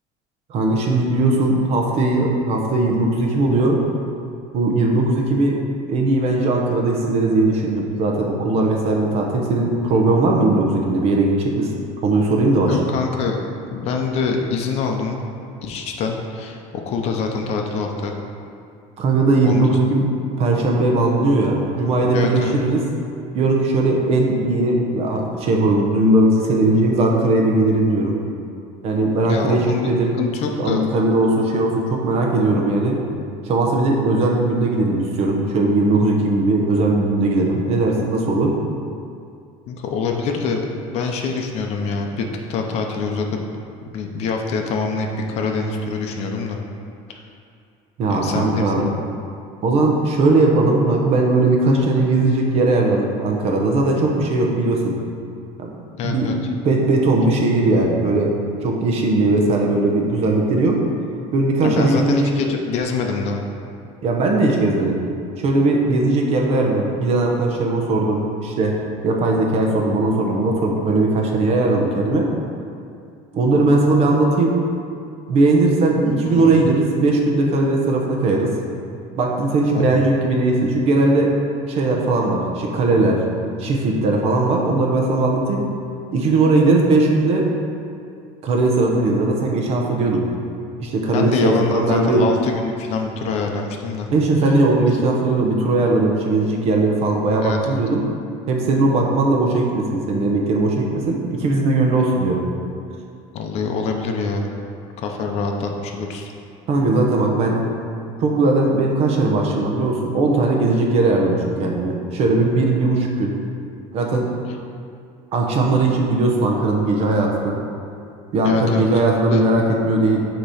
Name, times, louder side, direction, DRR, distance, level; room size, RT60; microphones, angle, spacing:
voice 1, 0.5-3.8 4.5-5.6 5.9-11.7 12.0-12.8 19.0-20.1 20.4-22.8 23.3-28.2 28.8-30.1 30.6-33.0 33.4-38.6 48.0-48.9 49.6-55.0 55.6-55.7 56.0-60.8 61.3-62.3 64.0-65.0 65.4-68.8 69.0-72.3 73.3-74.7 75.3-78.6 79.2-81.4 81.6-83.2 83.6-85.7 86.1-87.5 88.4-90.3 90.8-92.3 94.1-98.1 98.5-102.5 106.7-107.6 108.2-113.4 113.9-114.3 115.3-117.6 118.3-120.2, right 2 dB, 45° right, 0 dB, 0.8 m, -18 dB
voice 2, 12.7-13.4 13.7-15.2 15.6-18.1 19.4-19.7 22.1-22.5 29.3-29.9 30.2-30.8 39.7-40.6 40.9-43.4 43.9-46.6 48.1-49.0 56.0-56.3 61.6-63.4 76.3-76.6 79.7-80.0 91.1-94.1 97.4-97.8 103.3-104.4 105.0-106.3 118.4-118.9 119.3-119.4, left 5 dB, 45° left, 2 dB, 0.6 m, -25 dB
7.9 x 3.0 x 4.9 m, 2.4 s
cardioid pair, 165°, 15 cm